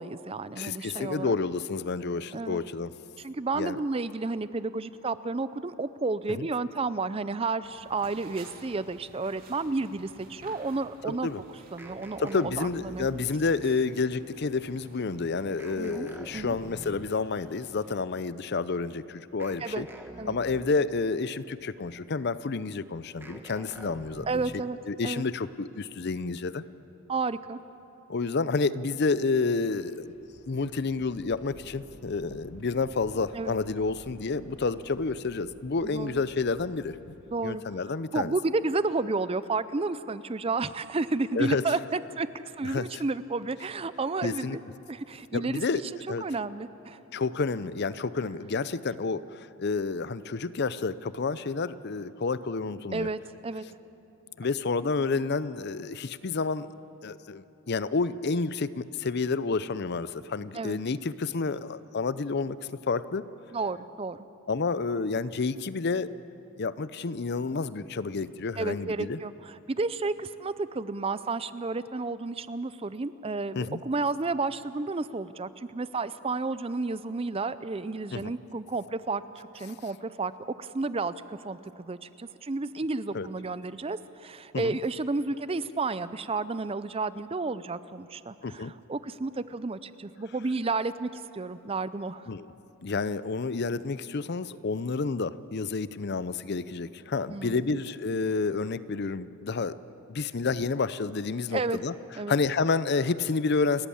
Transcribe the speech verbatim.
Yani, Siz hani, şey kesinlikle doğru olarak. yoldasınız bence o aşı o Evet. açıdan. Çünkü ben de Yani bununla ilgili, hani, pedagoji kitaplarını okudum. OPOL Hı diye bir hı. yöntem var. Hani, her aile üyesi ya da, işte, öğretmen bir dili seçiyor, onu Tabii, ona tabii. fokuslanıyor, ona Tabii, ona tabii. Bizim de odaklanıyor ya, gibi. bizim de, eee, gelecekteki hedefimiz bu yönde. Yani, Hı hı. eee, Hı şu an hı. mesela biz Almanya'dayız. Zaten Almanya'yı dışarıda öğrenecek çocuk, o ayrı bir Evet, şey. evet. Ama evde, eee, eşim Türkçe konuşurken ben ful İngilizce konuşacağım gibi. Kendisi de anlıyor zaten. Evet, Şey, evet, eee, eşim de evet. çok üst düzey İngilizce'de. Harika. O yüzden, hani, biz de, eee, multilingual yapmak için, eee, birden fazla Evet. ana dili olsun diye bu tarz bir çaba göstereceğiz. Bu en Doğru. güzel şeylerden biri, Doğru. yöntemlerden bir Bu bu tanesi. bir de bize de hobi oluyor. Farkında mısın? Hani, çocuğa dil Evet. öğretmek kısmı bizim Evet. için de bir hobi ama Kesinlikle. Ya, bir de ilerisi için çok evet, önemli. çok önemli, yani, çok önemli. Gerçekten o, eee, hani, çocuk yaşta kapılan şeyler, eee, kolay kolay unutulmuyor. Evet, evet. Ve sonradan öğrenilen, eee, hiçbir zaman, eee, eee, yani, o en yüksek me seviyelere ulaşamıyor maalesef. Hani, eee, Evet. native kısmı, a ana dili olma kısmı farklı Doğru, doğru. ama, eee, yani, C iki bile yapmak için inanılmaz büyük çaba gerektiriyor Evet, herhangi bir dili. gerekiyor. Bir de şey kısmına takıldım ben, sen şimdi öğretmen olduğun için onu da sorayım. Eee, Hı hı. okuma yazmaya başladığında nasıl olacak? Çünkü mesela İspanyolcanın yazımıyla, eee, Hı hı. İngilizcenin ko komple farklı, Türkçenin komple farklı. O kısımda birazcık kafam takıldı açıkçası. Çünkü biz İngiliz okuluna Evet. göndereceğiz. Hı Eee, hı. yaşadığımız ülke de İspanya. Dışarıdan, hani, alacağı dil de o olacak sonuçta. Hı hı. O kısmı takıldım açıkçası. Bu hobiyi ilerletmek istiyorum, derdim o. Hıı. Yani, onu ilerletmek istiyorsanız onların da yazı eğitimini alması gerekecek. Ha, bire Hımm. bir, eee, örnek veriyorum, daha bismillah yeni başladı dediğimiz noktada, Evet, evet. hani, hemen, eee, hepsini bir öğrensin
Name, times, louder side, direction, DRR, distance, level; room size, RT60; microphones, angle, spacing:
voice 1, 0.0-1.3 2.3-2.6 3.2-11.3 11.7-13.1 15.8-16.1 16.3-16.6 19.6-19.8 20.2-20.4 24.2-24.8 25.0-25.2 27.1-27.6 33.3-33.6 35.8-36.2 37.3-37.6 38.1-44.6 44.9-45.6 46.2-47.0 52.9-53.6 60.5-60.8 63.5-64.2 68.6-80.3 80.6-92.3 97.3-97.8 101.5-101.8 102.2-102.4, right 3 dB, 25° right, 15 dB, 0.5 m, -31 dB
voice 2, 0.6-2.9 3.5-3.8 6.3-6.5 11.1-11.4 12.2-19.9 20.3-24.3 24.9-26.6 28.1-30.1 30.5-37.0 37.4-38.3 41.3-41.6 42.6-43.0 44.2-44.6 45.3-45.8 46.1-46.2 47.1-53.1 54.4-56.7 57.0-63.2 64.5-66.1 66.6-69.2 73.6-73.8 78.1-78.3 83.1-83.3 84.5-84.8 88.4-88.7 92.3-92.5 92.8-99.8 100.1-101.9 102.3-103.9, left 4 dB, 50° left, 16 dB, 0.6 m, -29 dB
sound 1, 7.6-18.0, right 2 dB, 40° right, 3.1 m, -54 dB
sound 2, 11.8-13.6 15.6-17.3 19.4-20.9 23.2-24.8, equal, 10° right, 1.6 m, -45 dB
sound 3, 28.7-37.8 38.7-38.8 40.2-40.5 41.2-41.4 43.0-43.1 43.5-43.8, equal, 70° left, 7.9 m, -53 dB
30.0 x 14.0 x 8.7 m, 2.8 s
head